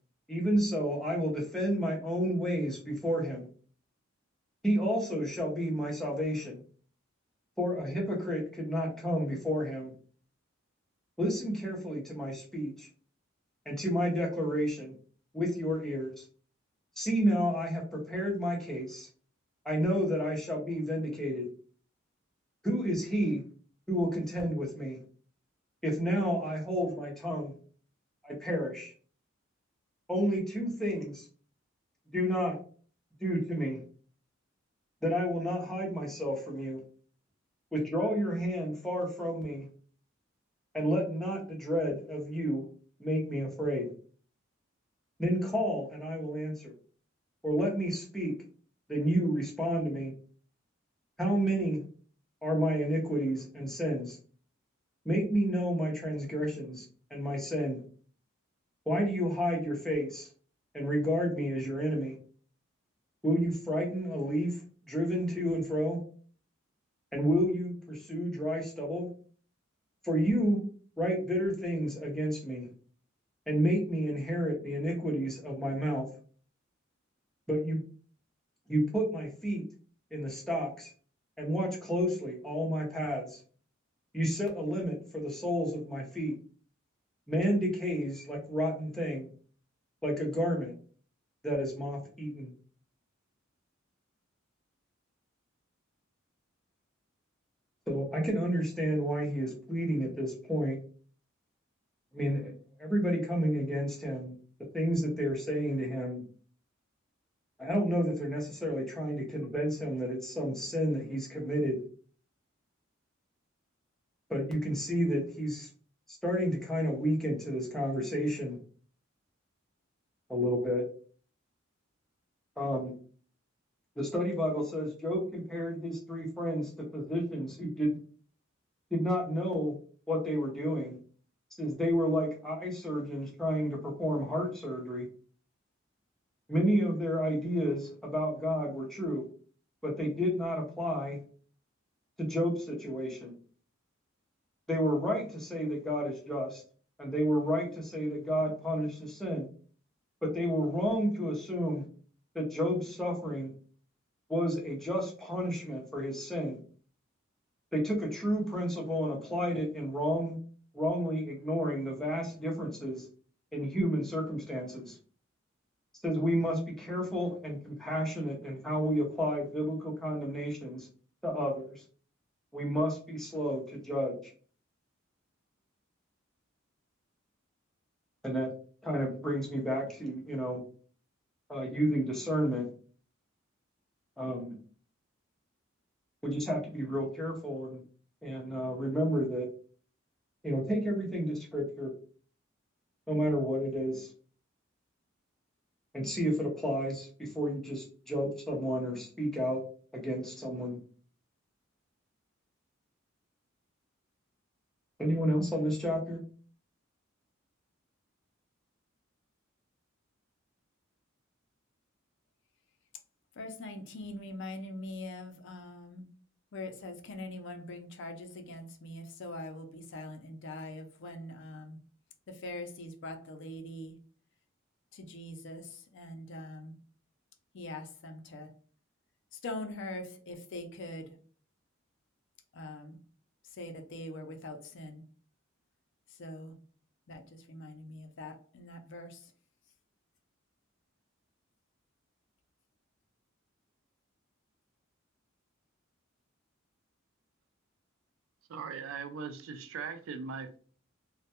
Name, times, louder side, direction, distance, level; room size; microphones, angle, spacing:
voice 1, 0.3-3.5 4.6-6.6 7.6-9.9 11.2-12.9 13.7-15.0 15.3-16.2 17.0-19.1 19.6-21.4 22.6-23.4 23.9-25.0 25.8-27.5 28.2-28.9 30.1-31.3 32.1-32.6 33.2-33.8 35.0-36.8 37.7-39.7 40.7-42.6 43.0-43.9 45.2-46.7 47.4-48.3 48.9-50.1 51.2-51.8 52.4-54.2 55.0-56.8 57.1-57.8 58.9-60.3 60.7-62.2 63.2-64.6 64.9-66.0 67.1-69.1 70.0-70.6 71.0-72.7 73.5-76.1 77.5-77.8 78.7-79.6 80.1-80.9 81.4-83.4 84.1-86.4 87.3-89.3 90.0-90.7 91.4-92.5 97.9-100.8 102.1-102.5 102.8-104.3 104.7-106.2 107.6-111.8 114.3-115.7 116.2-118.6 120.3-120.8 122.6-122.9 124.0-128.0 128.9-129.7 130.1-131.0 131.6-135.1 136.5-139.3 139.8-141.2 142.2-143.3 144.7-146.6 147.0-149.5 150.2-151.8 152.3-153.5 154.3-156.6 157.7-160.4 160.7-163.0 163.5-164.9 166.0-170.9 171.2-171.8 172.5-174.1 178.2-178.5 178.8-180.6 181.5-182.7 184.2-184.5 186.2-187.8 188.2-189.5 190.4-191.9 193.1-194.1 195.9-199.6 199.9-200.8 205.0-206.2, equal, ahead, 0.6 m, -31 dB
voice 2, 213.4-216.1 216.5-221.8 222.3-224.0 224.9-226.7 227.5-228.5 229.3-231.2 232.5-233.0 233.4-235.0 236.1-236.6 237.1-239.3, left 1 dB, 60° left, 0.4 m, -43 dB
voice 3, 248.5-250.6, right 5 dB, 70° right, 0.3 m, -39 dB
2.1 x 2.1 x 2.8 m
head